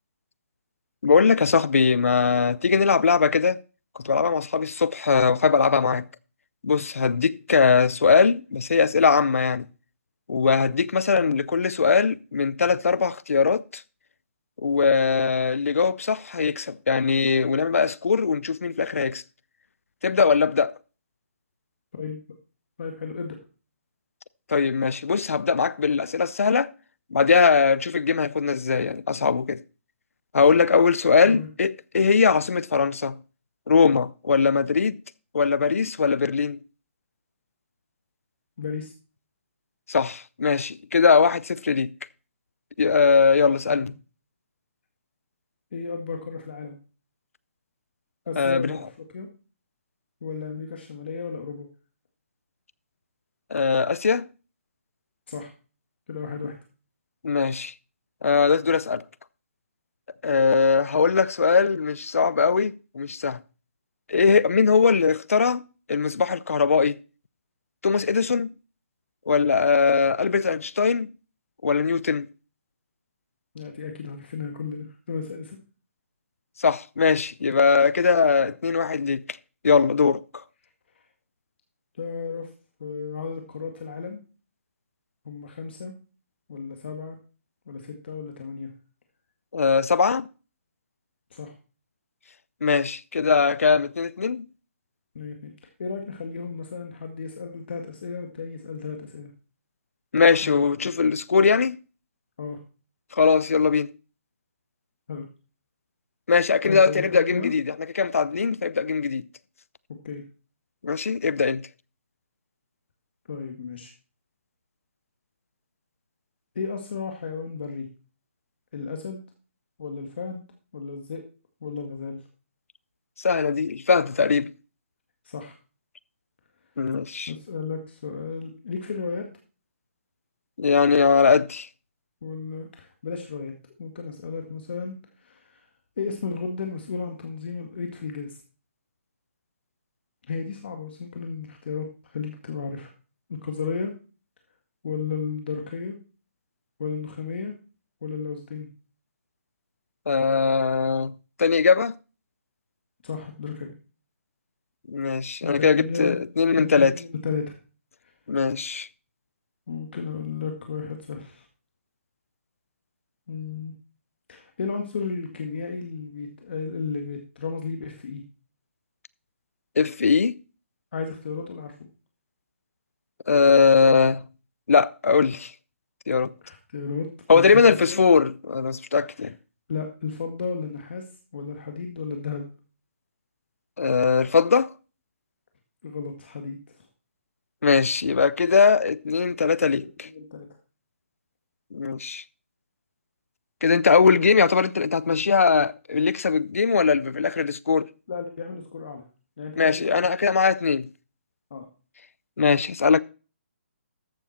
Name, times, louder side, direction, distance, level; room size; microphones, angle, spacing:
voice 1, 1.0-3.6 4.0-6.0 6.6-9.7 10.3-13.8 14.6-19.2 20.0-20.7 24.5-26.7 27.1-29.6 30.3-33.2 33.7-35.0 35.3-36.6 39.9-41.9 42.8-43.9 48.4-48.8 53.5-54.3 57.2-57.7 58.2-59.0 60.2-63.4 64.1-65.6 65.9-67.0 67.8-68.5 69.3-71.1 71.6-72.3 76.6-79.2 79.6-80.2 89.5-90.3 92.6-94.5 100.1-101.8 103.1-103.9 106.3-109.2 110.8-111.6 123.2-124.5 126.8-127.3 130.6-131.7 150.1-151.1 151.4-152.0 154.9-156.9 158.3-158.9 169.8-170.4 173.3-174.2 174.7-175.5 176.1-176.3 177.3-179.3 183.8-184.7 187.6-190.1 191.7-192.2 193.6-197.9 199.6-200.9 202.4-203.0, left 5 dB, 85° left, 0.6 m, -20 dB
voice 2, 22.8-23.4 31.2-31.5 38.6-38.9 43.7-43.8 45.7-46.8 48.3-49.3 50.2-51.7 55.3-55.5 56.1-56.6 73.5-75.6 81.9-82.5 82.8-84.2 85.3-85.9 86.5-87.2 87.7-88.7 91.3-91.5 95.1-95.5 95.8-99.3 100.4-101.0 102.4-102.6 105.1-105.3 106.7-107.5 110.0-110.2 113.3-113.9 116.6-117.9 118.7-119.2 119.8-120.4 120.7-121.2 121.6-122.2 125.2-125.6 127.3-129.3 132.2-135.6 136.0-138.3 140.3-142.9 143.3-143.9 144.8-146.0 146.8-147.5 148.0-148.7 153.0-153.7 155.4-156.2 156.6-157.6 159.7-161.5 163.3-163.7 164.3-168.2 170.9-171.8 176.4-178.0 179.2-179.3 179.7-181.1 181.3-182.4 185.8-186.8 189.8-190.5 198.1-199.0 199.4-199.8 201.5-201.7, left 5 dB, 50° left, 2.0 m, -33 dB
13.5 x 7.3 x 4.3 m
hypercardioid pair, 170°, 7 cm